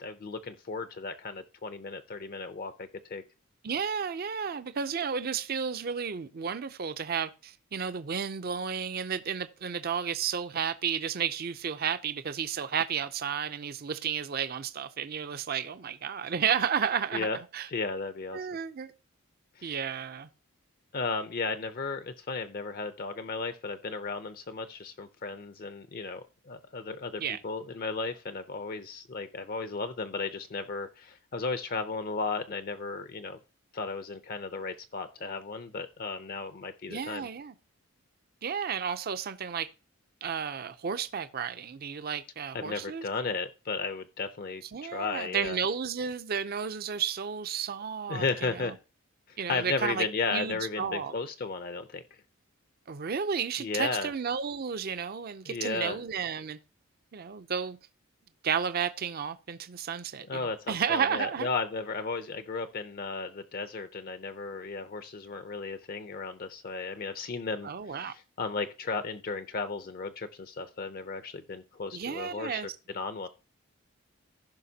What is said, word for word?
I'm looking forward to that kinda twenty minute, thirty minute walk I could take. Yeah, yeah, because you know it just feels really wonderful to have you know the wind blowing and the and the and the dog is so happy. It just makes you feel happy because he's so happy outside and he's lifting his leg on stuff, and you're just like, oh my god, Yeah, yeah. yeah, that'd be awesome. Yeah. Um, yeah, I'd never it's funny, I've never had a dog in my life, but I've been around them so much just from friends and, you know, uh, other other Yeah. people in my life, and I've always like I've always loved them, but I just never I was always traveling a lot and I never, you know, thought I was in kind of the right spot to have one, but um now might be the Yeah, time. yeah. Yeah, and also something like uh horseback riding. Do you like uh, I've never horses? done it, but I would definitely try, Yeah, their yeah. noses, their noses are so soft, you know. You know, I've they're never kind of like even yeah, I've never huge even been dogs. close to one, I don't think. Really? You should touch their Yeah. nose, you know, and get to know Yeah. them and, you know, go gallivanting off into the sunset, you Oh, know. that sounds fun, yeah. No, I've never I've always I grew up in, uh, the desert, and I never yeah, horses weren't really a thing around us, so I I mean, I've seen them Oh, wow. on, like, tra in during travels and road trips and stuff, but I've never actually been close to a horse or Yes. been on one.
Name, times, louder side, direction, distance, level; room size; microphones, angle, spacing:
voice 1, 0.0-3.2 17.1-17.4 17.7-18.5 19.6-19.7 20.9-33.4 33.7-37.3 42.5-45.6 48.1-48.8 49.3-52.0 53.6-54.1 55.5-56.0 60.3-72.6 72.9-73.3, left 4 dB, 45° left, 0.5 m, -35 dB
voice 2, 3.6-17.7 18.3-18.9 19.6-20.3 27.2-27.4 36.9-37.5 38.4-39.7 40.2-43.0 44.7-48.7 49.4-51.1 52.9-56.6 57.1-57.8 58.4-61.5 67.6-68.1 71.9-72.8, right 7 dB, 45° right, 0.5 m, -32 dB
15.5 x 5.8 x 2.8 m
head